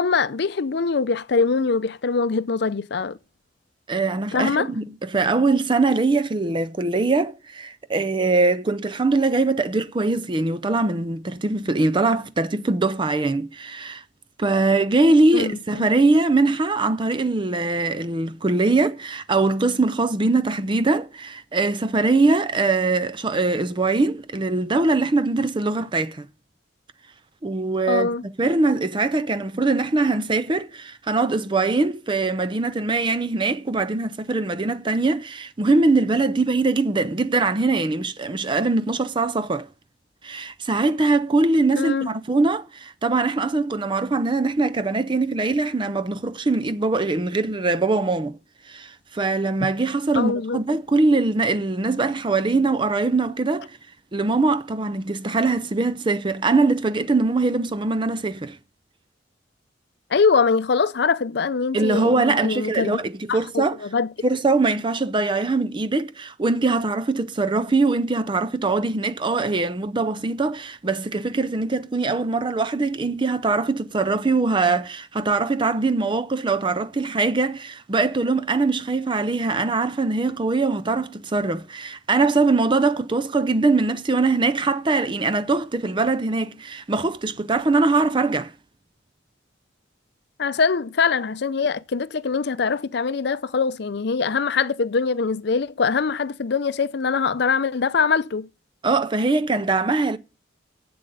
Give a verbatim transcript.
هما بيحبوني وبيحترموني وبيحترموا وجهة نظري. ف آه، انا في اخر فاهمة. في اول سنه ليا في الكليه، آه، كنت الحمد لله جايبه تقدير كويس يعني، وطالعه من ترتيب في يعني طالعه في ترتيب في الدفعه يعني. فجالي مم. سفريه منحه عن طريق ال- الكليه او القسم الخاص بينا تحديدا. آه، سفريه آه، ش- آه، اسبوعين للدوله اللي احنا بندرس اللغه بتاعتها. اه. وسافرنا ساعتها، كان المفروض ان احنا هنسافر، هنقعد اسبوعين في مدينة ما يعني هناك، وبعدين هنسافر المدينة التانية. مهم ان البلد دي بعيدة جدا جدا عن هنا، يعني مش مش اقل من اتناشر ساعة سفر. ساعتها كل الناس اللي مم. يعرفونا، طبعا احنا اصلا كنا معروف عننا ان احنا كبنات يعني في العيلة احنا ما بنخرجش من ايد بابا من غير بابا وماما. فلما جه حصل اه الموضوع بالظبط. ده، كل النا- الناس بقى اللي حوالينا وقرايبنا وكده، لماما طبعا انت استحالة هتسيبيها تسافر. انا اللي اتفاجئت ان ماما هي اللي مصممة ان انا اسافر. ايوه، ما هي خلاص عرفت بقى ان اللي انتي هو لا مش يعني كده، اللي هو انت كصح فرصة ومبادئ. فرصة وما ينفعش تضيعيها من ايدك، وانت هتعرفي تتصرفي، وانت هتعرفي تقعدي هناك. اه هي المدة بسيطة، بس كفكرة ان انت هتكوني اول مرة لوحدك، انت هتعرفي تتصرفي وهتعرفي تعدي المواقف لو تعرضتي لحاجة. بقت تقول لهم انا مش خايفة عليها، انا عارفة ان هي قوية وهتعرف تتصرف. انا بسبب الموضوع ده كنت واثقة جدا من نفسي وانا هناك، حتى يعني انا تهت في البلد هناك ما خفتش، كنت عارفة ان انا هعرف ارجع. عشان فعلا عشان هي اكدت لك ان انت هتعرفي تعملي ده، فخلاص يعني هي اهم حد في الدنيا بالنسبه لك، واهم حد في الدنيا شايف ان انا هقدر اعمل ده فعملته. اه فهي كان دعمها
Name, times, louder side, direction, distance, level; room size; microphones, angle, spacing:
voice 1, 0.0-3.2 4.3-4.7 15.3-15.9 27.9-28.2 41.8-42.1 49.6-49.7 50.1-50.6 60.1-63.0 63.3-64.1 90.4-98.5, left 5 dB, 60° left, 0.5 m, -23 dB
voice 2, 3.9-14.0 14.4-26.3 27.4-39.7 40.2-48.4 48.7-53.7 54.1-58.6 61.7-63.8 64.2-88.5 98.8-100.2, right 3 dB, 25° right, 0.5 m, -22 dB
7.8 x 7.3 x 7.9 m
head